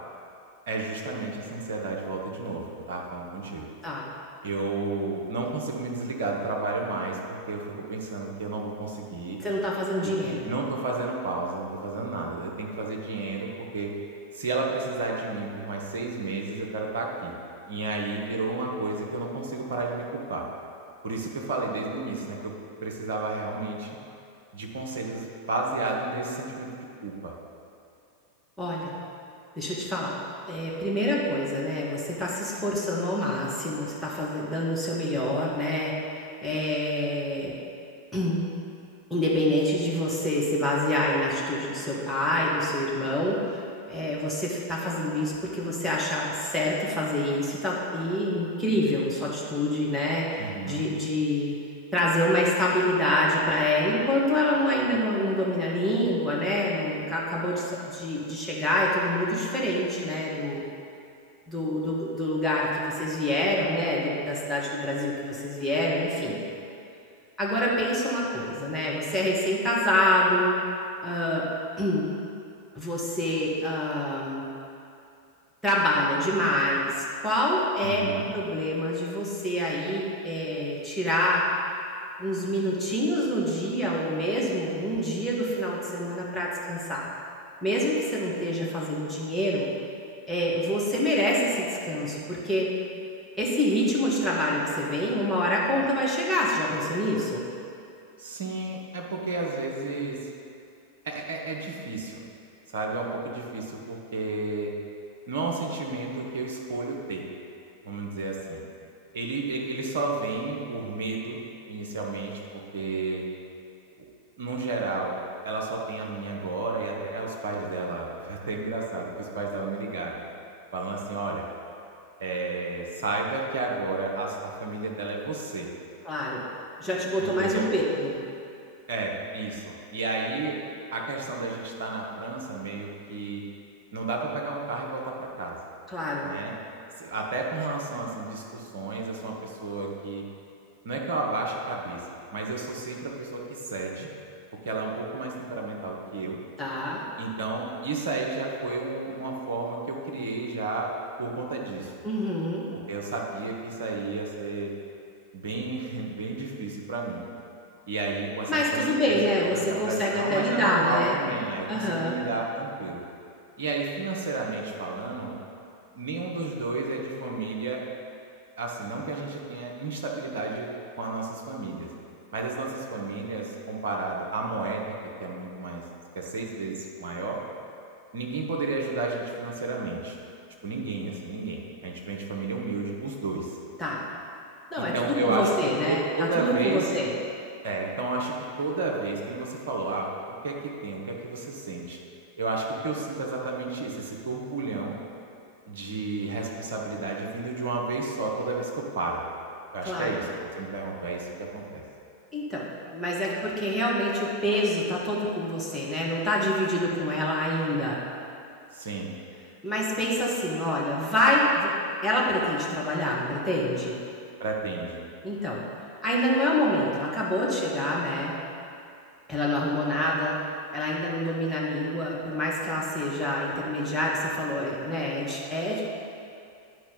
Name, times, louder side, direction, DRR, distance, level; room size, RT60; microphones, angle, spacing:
voice 1, 0.7-3.7 4.4-9.4 10.0-13.9 14.3-17.3 17.7-20.4 21.0-22.5 22.8-23.9 24.5-26.7 27.0-27.3 50.4-50.8 77.8-78.3 98.2-100.2 101.0-102.2 102.7-104.7 105.3-107.2 107.8-108.6 109.1-111.4 111.7-113.2 114.0-114.1 114.4-115.2 115.4-120.2 120.7-121.5 122.2-125.7 127.2-127.7 128.9-130.6 130.9-133.4 133.9-135.6 136.2-136.5 137.0-140.2 140.8-142.0 142.3-144.1 144.6-146.4 147.2-150.9 151.2-151.9 152.7-154.7 155.3-157.2 157.9-158.8 159.1-163.0 163.6-165.3 165.9-167.8 168.6-170.7 171.0-171.9 172.3-174.9 175.2-175.8 176.1-177.4 178.1-180.2 180.6-183.6 184.8-185.5 185.8-186.9 187.6-192.0 192.4-194.9 195.7-199.2 199.7-200.3 200.5-201.8 208.7-209.1 214.4-215.0, right 3 dB, 60° right, 0 dB, 1.0 m, -32 dB
voice 2, 9.4-10.4 28.6-28.9 29.6-30.1 30.5-37.6 38.1-38.4 39.1-43.6 43.9-51.6 51.9-60.6 61.5-66.4 67.4-70.6 71.0-71.5 71.8-72.1 72.8-74.4 75.6-81.4 82.2-87.1 87.6-89.7 90.3-92.7 93.4-97.4 126.0-126.5 126.8-128.2 135.9-136.3 146.6-147.0 152.0-152.6 158.5-161.2 161.7-162.2 183.8-184.0 184.7-187.1 199.9-200.2 202.3-208.0 209.6-211.7 212.0-214.0 215.2-215.6 216.0-218.3 219.3-220.4 220.7-225.9, left 1 dB, ahead, -7 dB, 1.7 m, -26 dB
10.0 x 4.7 x 3.9 m, 2.5 s
figure-of-eight pair, 90°, 0 cm